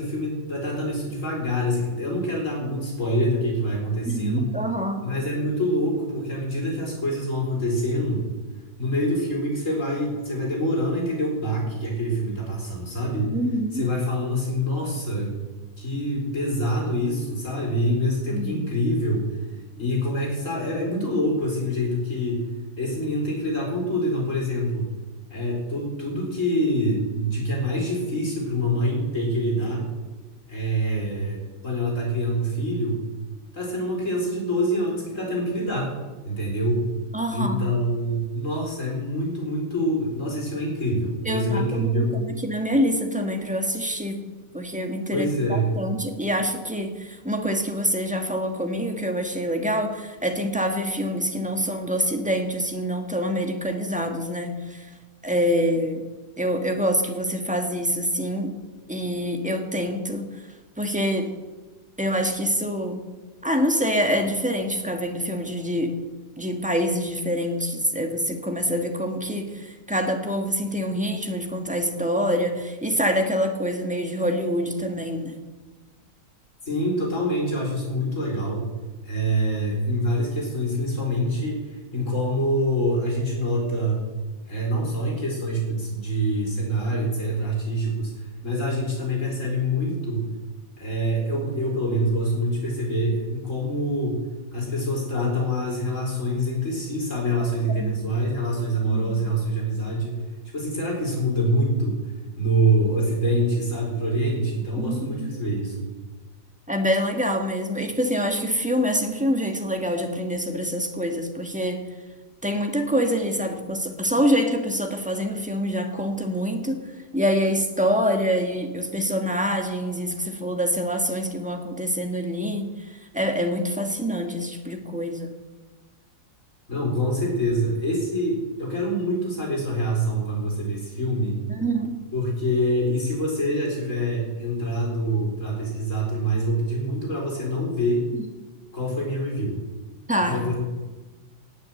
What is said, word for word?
O filme vai tratando isso devagar, assim. Eu não quero dar muito spoiler do que que vai acontecendo, Aham. mas é muito louco, porque à medida que as coisas vão acontecendo, no meio do filme que você vai, você vai demorando a entender o baque que aquele filme tá passando, sabe? Você Uhum. vai falando assim, nossa, que pesado isso, sabe? E ao mesmo tempo que incrível. E como é que, sabe? É, é muito louco, assim, o jeito que esse menino tem que lidar com tudo. Então, por exemplo, é, tu- tudo que, de que é mais difícil para uma mãe ter que lidar é, quando ela tá criando um filho, tá sendo uma criança de doze anos que tá tendo que lidar, entendeu? Aham. Então, nossa, é muito, muito. Nossa, esse filme é incrível. Eu Esse filme é tava incrível. colocando aqui na minha lista também para eu assistir, porque eu me Pois interessei é. bastante. E acho que uma coisa que você já falou comigo, que eu achei legal, é tentar ver filmes que não são do Ocidente, assim, não tão americanizados, né? É, eu, eu gosto que você faz isso, assim, e eu tento, porque eu acho que isso. Ah, não sei, é, é diferente ficar vendo filme de, de, de países diferentes. É, você começa a ver como que cada povo, assim, tem um ritmo de contar a história, e sai daquela coisa meio de Hollywood também, né? Sim, totalmente. Eu acho isso muito legal. É, em várias questões, principalmente em como a gente nota, é, não só em questões tipo, de cenário, etcétera, artísticos, mas a gente também percebe muito. É, eu, eu, pelo menos, gosto muito de perceber em como as pessoas tratam as relações entre si, sabe? Relações interpessoais, relações amorosas, relações de amizade. Tipo assim, será que isso muda muito no Ocidente, sabe, pro Oriente? Então, eu gosto muito de perceber isso. É bem legal mesmo. E, tipo assim, eu acho que filme é sempre um jeito legal de aprender sobre essas coisas, porque tem muita coisa ali, sabe? Tipo, só só o jeito que a pessoa tá fazendo o filme já conta muito. E aí a história e os personagens, isso que você falou das relações que vão acontecendo ali. É, é muito fascinante esse tipo de coisa. Não, com certeza. Esse, eu quero muito saber sua reação quando você ver esse filme, Uhum. porque e se você já tiver entrado para pesquisar tudo mais, eu vou pedir muito para você não ver qual foi minha review. Tá. Porque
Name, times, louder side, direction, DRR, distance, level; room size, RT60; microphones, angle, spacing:
voice 1, 0.0-4.5 5.0-8.2 8.8-13.3 13.7-15.3 15.8-19.4 19.8-22.4 22.8-24.9 25.3-29.8 30.5-33.0 33.5-35.9 36.2-36.9 37.3-42.1 45.1-45.8 76.7-78.7 79.0-84.0 84.5-90.3 90.8-94.2 94.5-100.2 100.5-102.0 102.4-105.9 126.7-131.4 132.1-138.0 138.7-139.6 140.2-140.5, equal, 40° left, -1 dB, 4.7 m, -25 dB
voice 2, 4.0-5.1 13.3-13.9 18.3-18.7 37.1-37.7 41.2-44.2 44.5-54.9 55.2-56.0 56.4-58.6 58.9-60.3 60.8-61.3 62.0-63.1 63.4-66.0 66.4-75.4 97.7-97.9 98.9-99.3 104.7-105.3 106.7-111.9 112.4-116.8 117.1-125.4 131.5-132.0 138.2-138.3 140.1-140.5, equal, 5° right, 4 dB, 1.2 m, -26 dB
18.5 x 7.2 x 7.7 m, 1.3 s
omnidirectional pair, 2.2 m